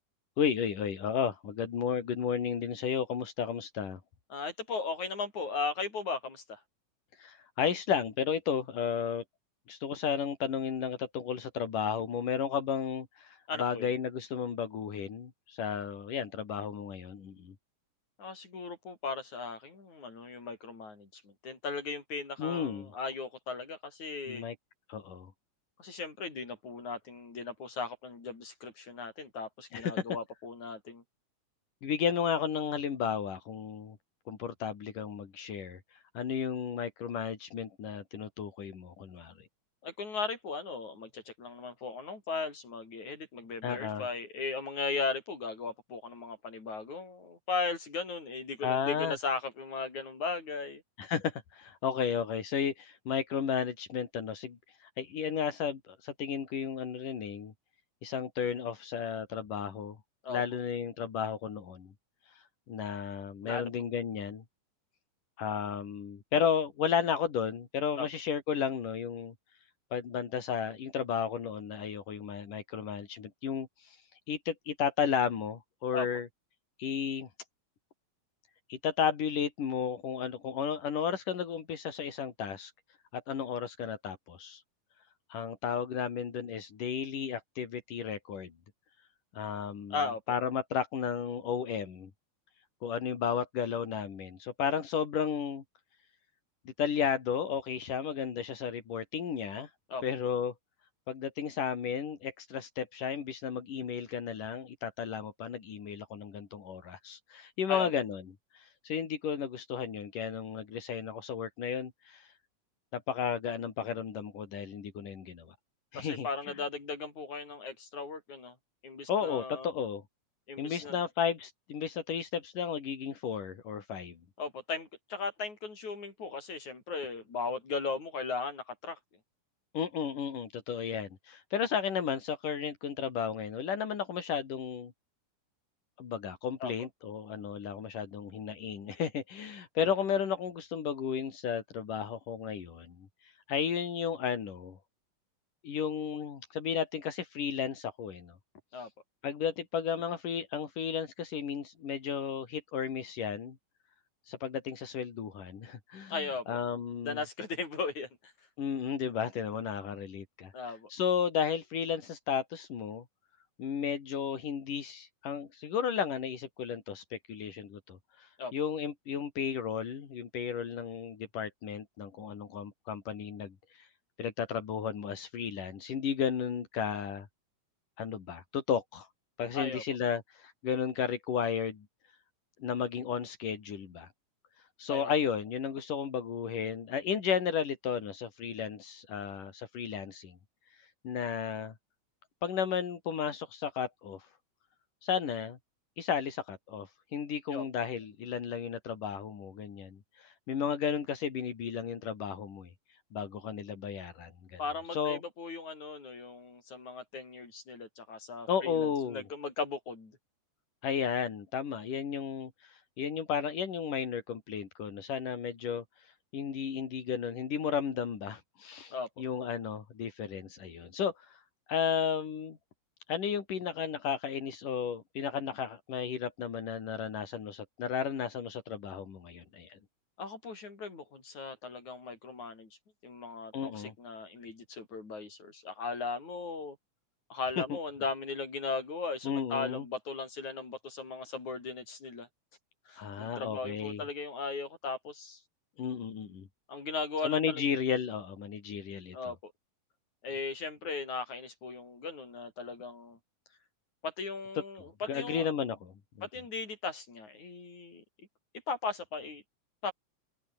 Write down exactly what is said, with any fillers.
Uy, uy, uy, oo. Good mor good morning din sa'yo. Kamusta, kamusta? Ah, ito po okey naman po. Ah, kayo po ba kamusta? Ayos lang, pero ito, ah, gusto ko sanang tanungin lang kita tungkol sa trabaho mo. Meron ka bang Ano po bagay 'yun? na gusto mong baguhin sa 'yan, trabaho mo ngayon? Mm. Ah, siguro po para sa akin yung ano, yung micromanagement. 'Yan talaga yung pinakang Hmm, ayaw ko talaga kasi mic oo. kasi siyempre 'di na po natin 'di na po sakop ng job description natin tapos ginagawa pa po natin. Bigyan mo nga ako ng halimbawa kung komportable kang mag-share. Ano yung micromanagement na tinutukoy mo kunwari? Ay kunwari po ano, magche-check lang naman po ako ng files, mag-e-edit, Oo. magve-verify, eh, ang mangyayari po gagawa pa po ako ng mga panibagong files gano'n, eh, 'di ko na 'di ko Ah. nasakop yung mga gano'ng bagay. Okey, okey. So, yu micromanagement ano sig ay iyan nga sa sa tingin ko yung ano rin, eh, isang turn off sa trabaho, lalo Opo, na yung trabaho ko noon na na ano meron po, ding ganyan. Um, pero wala na ako dun, pero opo, mashi-share ko lang 'no yung ban banta sa yung trabaho ko noon na ayoko yung mi micromanagement, yung ita itatala mo opo, or i ita-tabulate mo kung ano kung ano anong oras ka nag-umpisa sa isang task at anong oras ka natapos. Ang tawag namin dun is daily activity record, um, ah, opo, para ma-track ng O M kung ano yung bawat galaw namin. So, parang sobrang detalyado, okey siya, maganda siya sa reporting niya, opo, pero pagdating sa'min extra step siya imbes na mag-email ka na lang, itatala mo pa nag-email ako ng gan'tong oras, yung ay mga opo, gano'n. So, hindi ko nagustuhan yun kaya nung nag-resign ako sa work na yun, napakagaan ng pakiramdam ko dahil hindi ko na yun ginawa. kasi parang nadadagdagan po kayo ng extra work ano, imbes na Oo, totoo. imbes Imbes na na five imbes na three steps lang nagiging four or five. opo, time tsaka time consuming po kasi siyempre bawat galaw mo kailangan naka-track, eh. Mm, mm, totoo 'yan. Pero sa'kin naman sa current kong trabaho ngayon, wala naman ako masyadong kumbaga Opo, complaint o ano, wala akong masyadong hinaing. Pero kung meron akong gustong baguhin sa trabaho ko ngayon, ay yun yung ano, yung sabihin natin kasi freelance ako, eh, 'no. opo, Pagdati 'pag ang mga free ang freelance kasi means medyo hit or miss 'yan sa pagdating sa swelduhan. ay opo, Um danas ko din po 'yan, Mm, 'di ba, tignan mo nakaka-relate ka. opo, So, dahil freelance sa status mo, medyo hindi s ang siguro lang, ah, naisip ko lang 'to, speculation ko 'to, opo, yung em yung payroll, yung payroll ng department ng kung anong com company nag pinagtatrabahuhan mo as freelance, hindi gano'n ka ano ba, tutok. Kasi ay hindi opo, sila gano'n ka-required na maging on schedule ba. ay So opo, ayun, yun ang gusto kong baguhin, ah, in general ito 'no sa freelance, ah, sa freelancing na 'pag naman pumasok sa cut-off, sana isali sa cut-off. Hindi kung opo, dahil ilan lang yung natrabaho mo ganyan. May mga gano'n kasi binibilang yung trabaho mo, eh, bago ka nila bayaran gano'n. parang So magkaiba po yung ano 'no, yung sa mga tenured nila tsaka sa freelance oo. nagka magkabukod, Ayan, tama. 'Yan yung 'yan yung parang 'yan yung minor complaint ko na sana medyo hindi hindi gano'n, hindi mo ramdam ba opo. yung ano, difference, ayun. So, um, ano yung pinaka nakakainis o pinaka naka mahirap naman na naranasan mo sa nararanasan mo sa trabaho mo ngayon? Ayan. Ako po siyempre bukod sa talagang micromanagement, yung mga toxic Mm. na immediate supervisors. Akala mo akala mo ang dami nilang ginagawa, eh, samantalang Mm. bato lang sila ng bato sa mga subordinates nila. Yung Ah, trabaho yun po okey. talaga yung ayaw ko tapos Mm, mm. ang ginagawa So, lang talaga managerial, oo, managerial ito. opo. Eh, siyempre nakakainis po yung gano'n na talagang pati yung Totoo, pati yung agree naman ako. pati Mm. yung daily task niya, eh, i ipapasa pa, eh,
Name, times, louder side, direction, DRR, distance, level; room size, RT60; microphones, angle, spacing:
voice 1, 0.4-4.0 7.1-9.2 9.7-17.5 22.4-22.9 24.3-24.6 24.9-25.3 29.7-30.0 31.8-34.0 34.3-39.5 43.6-44.1 48.6-49.2 51.0-57.5 58.0-60.0 60.3-61.9 62.3-64.4 65.4-69.3 69.9-76.3 76.8-77.3 78.7-82.7 83.1-84.6 85.3-88.5 89.3-90.0 90.3-92.1 92.8-95.6 96.7-99.7 100.0-100.5 101.1-108.2 108.5-112.3 112.9-115.6 115.9-116.5 119.1-120.0 120.6-124.2 129.7-134.9 136.0-143.0 143.2-144.8 145.6-148.4 148.7-148.9 149.2-153.6 154.3-157.2 158.6-163.0 163.6-173.9 174.2-177.3 178.0-179.1 179.4-181.8 182.6-184.1 184.8-190.4 190.7-191.7 192.4-194.3 195.0-195.6 196.0-204.6 204.9-205.2 208.5-209.2 210.8-221.4 221.7-222.6 223.1-229.8 233.5-233.9 237.6-237.8 239.2-239.8 243.0-244.0 245.8-246.5 247.2-249.3 255.1-255.9, left 7 dB, 85° left, 4.5 m, -33 dB
voice 2, 4.3-6.6 13.5-13.9 18.2-24.4 25.8-31.0 39.8-50.8 60.2-60.4 63.4-63.7 68.0-68.1 75.9-76.1 89.9-90.4 99.9-100.0 107.7-107.9 116.0-118.6 118.8-119.7 120.5-121.0 124.4-129.0 136.6-136.7 148.7-148.9 156.1-156.5 157.0-158.3 160.5-160.9 168.4-168.5 179.5-179.8 184.9-185.1 197.5-197.6 204.6-210.1 218.9-219.1 230.2-232.7 233.0-236.8 237.3-242.3 242.9-245.4 246.7-247.6 249.1-249.5 250.2-253.2 254.0-255.5 256.2-258.0 258.7-259.4 259.8-259.9, left 4 dB, 65° left, 7.4 m, -37 dB
open air
omnidirectional pair, 3.6 m